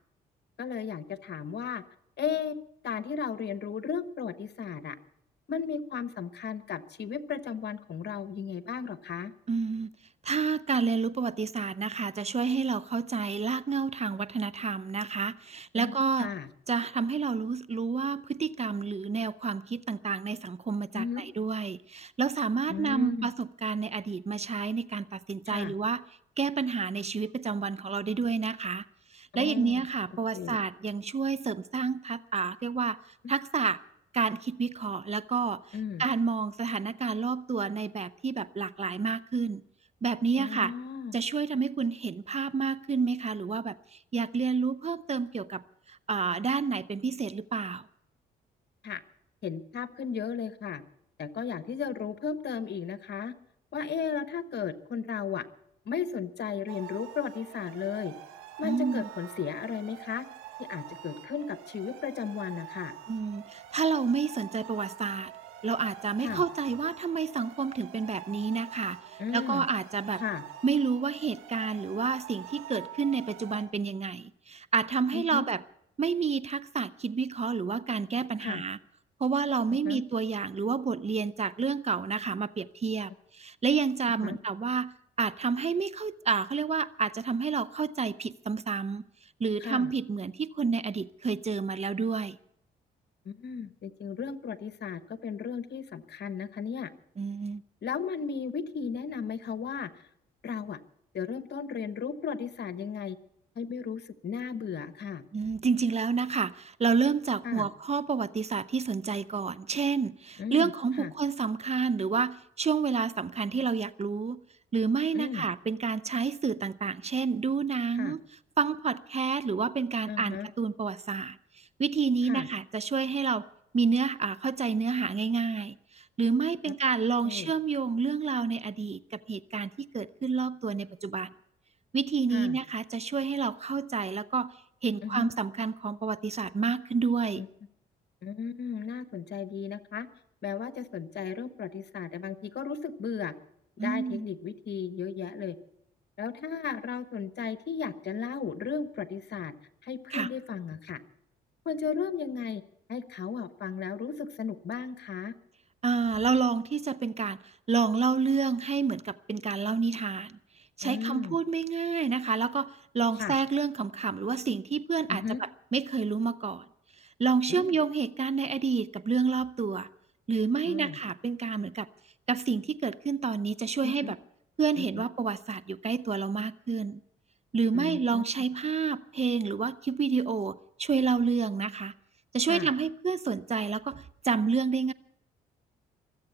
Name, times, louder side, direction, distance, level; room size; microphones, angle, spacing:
voice 1, 0.6-1.8 2.2-2.6 2.8-5.0 5.5-9.3 15.8-16.5 20.9-21.2 22.7-23.3 25.5-25.7 29.3-29.8 30.3-30.6 35.7-36.0 40.4-41.1 48.8-49.0 49.4-50.8 51.2-53.3 53.7-55.4 55.9-58.1 58.6-60.3 60.6-62.9 66.2-66.4 69.2-69.7 70.2-70.4 75.1-75.5 78.4-78.6 79.8-80.0 84.2-84.4 89.6-89.9 93.2-96.9 97.8-99.9 100.4-100.8 101.1-103.2 103.6-105.2 107.4-107.7 110.4-110.7 111.0-111.1 115.1-115.5 117.9-118.2 120.1-120.5 122.3-122.5 127.2-127.5 132.3-132.6 135.0-135.3 137.3-137.5 138.2-140.1 140.4-143.3 143.8-145.6 146.2-149.5 149.8-151.0 151.6-152.6 152.9-155.3 160.8-161.4 163.2-163.4 165.1-165.4 167.5-167.8 170.6-171.0 173.8-174.1 174.8-175.0 177.7-178.2 182.5-182.7, left 7 dB, 55° left, 1.2 m, -35 dB
voice 2, 9.5-9.9 10.2-16.3 16.7-26.0 26.4-28.8 29.1-33.0 33.3-33.8 34.1-39.6 40.0-40.7 41.1-45.6 45.9-47.8 58.6-59.1 63.1-65.3 65.6-70.2 70.6-75.6 76.0-78.8 79.2-89.0 89.4-92.4 97.2-97.6 105.3-114.4 114.7-118.2 118.6-121.4 121.8-123.5 123.7-129.0 129.3-131.3 131.9-134.5 134.8-137.4 143.8-144.3 150.1-150.3 155.8-160.4 160.8-166.7 167.2-169.9 170.3-171.9 172.3-174.2 174.6-177.0 177.5-181.9 182.3-184.9, right 5 dB, 30° right, 0.6 m, -29 dB
sound 1, 56.7-73.7, right 11 dB, 90° right, 1.6 m, -46 dB
23.5 x 8.2 x 6.9 m
supercardioid pair, 55°, 21 cm